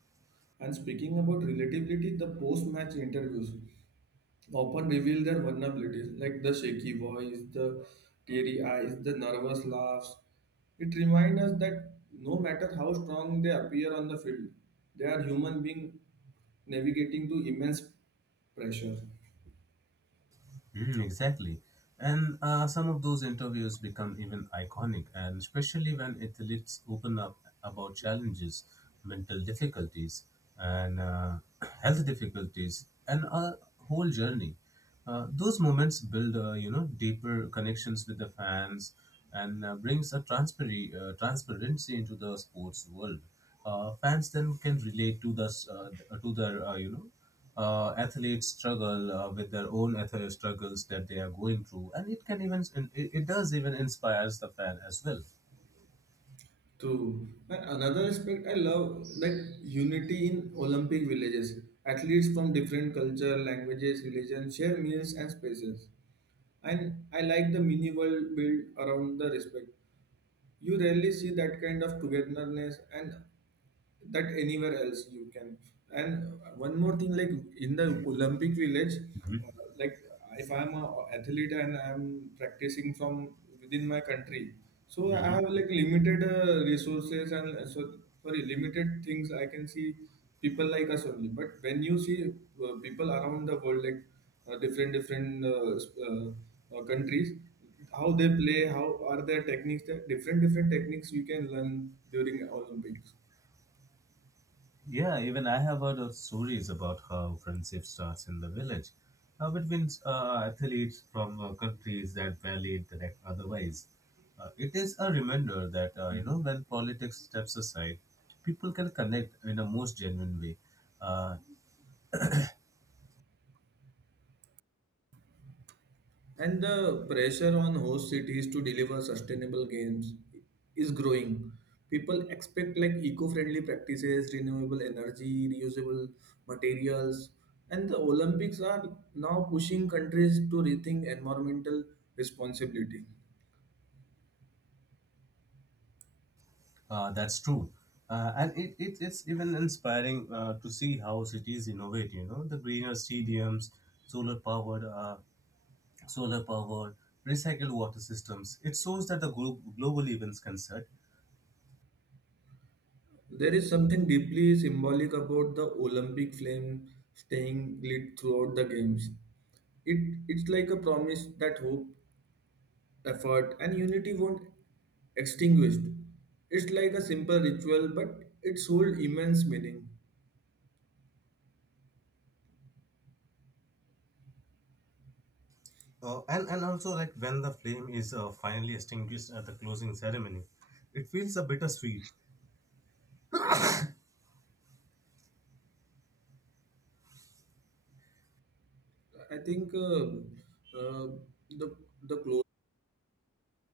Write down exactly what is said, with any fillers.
And speaking about relatability, the post-match interviews often reveal their vulnerabilities, like the shaky voice, the teary eyes, the nervous laughs. It reminds us that no matter how strong they appear on the field, they are human beings navigating to immense pressure. Mm, exactly. And uh, some of those interviews become even iconic, and especially when athletes open up about challenges, mental difficulties, and uh, health difficulties, and a whole journey. Uh, those moments build, uh, you know, deeper connections with the fans and uh, brings a transparency, uh, transparency into the sports world. Uh, fans then can relate to the uh, to their, uh, you know, uh, athletes struggle uh, with their own ath- struggles that they are going through, and it can even it, it does even inspires the fan as well. True. And another aspect I love, like unity in Olympic villages. Athletes from different culture, languages, religions share meals and spaces. And I like the mini world built around the respect. You rarely see that kind of togetherness and that anywhere else you can. And one more thing, like in the Olympic village, uh, like if I'm a athlete and I'm practicing from within my country, so I have like limited uh, resources and uh, so sorry limited things I can see people like us only. But when you see uh, people around the world, like uh, different different uh, s- uh, uh, countries, how they play, how are their techniques, the different different techniques you can learn during Olympics. Yeah, even I have heard of stories about how friendship starts in the village uh, between uh, athletes from uh, countries that barely interact otherwise. Uh, it is a reminder that uh, you know when politics steps aside, people can connect in a most genuine way. Uh, And the pressure on host cities to deliver sustainable games is growing. People expect like eco-friendly practices, renewable energy, reusable materials, and the Olympics are now pushing countries to rethink environmental responsibility. Uh, that's true. Uh, and it, it, it's even inspiring uh, to see how cities innovate, you know, the greener stadiums, solar powered, uh, solar powered, recycled water systems. It shows that the glo- global events can set. There is something deeply symbolic about the Olympic flame staying lit throughout the games. It it's like a promise that hope, effort, and unity won't extinguish. It's like a simple ritual, but it's hold immense meaning. Uh, and, and also, like when the flame is uh, finally extinguished at the closing ceremony, it feels a bittersweet. I think uh, uh, the the close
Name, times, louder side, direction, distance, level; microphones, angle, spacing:
voice 1, 0.6-3.7 4.5-10.2 10.8-14.5 15.0-16.0 16.7-17.9 18.6-19.1 20.5-20.6 24.8-24.9 56.8-65.9 66.6-69.7 70.6-73.2 74.0-75.6 75.9-79.3 79.6-84.6 84.9-90.1 90.4-94.0 94.5-96.4 96.7-97.5 97.9-103.0 116.1-116.2 125.4-125.5 126.4-130.4 130.8-131.5 131.9-137.3 137.7-143.1 153.2-153.3 163.3-166.9 167.3-169.2 169.9-171.9 173.0-174.5 175.2-176.2 176.5-179.9 199.1-201.3 201.5-202.4, right 4 dB, 50° right, 0.6 m, -31 dB
voice 2, 20.7-21.6 22.0-27.3 27.6-28.6 29.0-30.2 30.6-34.5 35.1-38.9 39.3-43.2 43.6-47.1 47.6-55.3 79.3-79.5 85.1-85.4 104.8-108.9 109.4-113.8 114.4-118.0 118.4-120.6 121.0-121.5 122.1-122.5 146.9-147.7 148.1-153.7 154.1-155.2 156.0-156.9 157.2-160.9 186.0-190.5 190.9-192.1 193.3-193.9, right 1 dB, 15° right, 1.5 m, -34 dB
head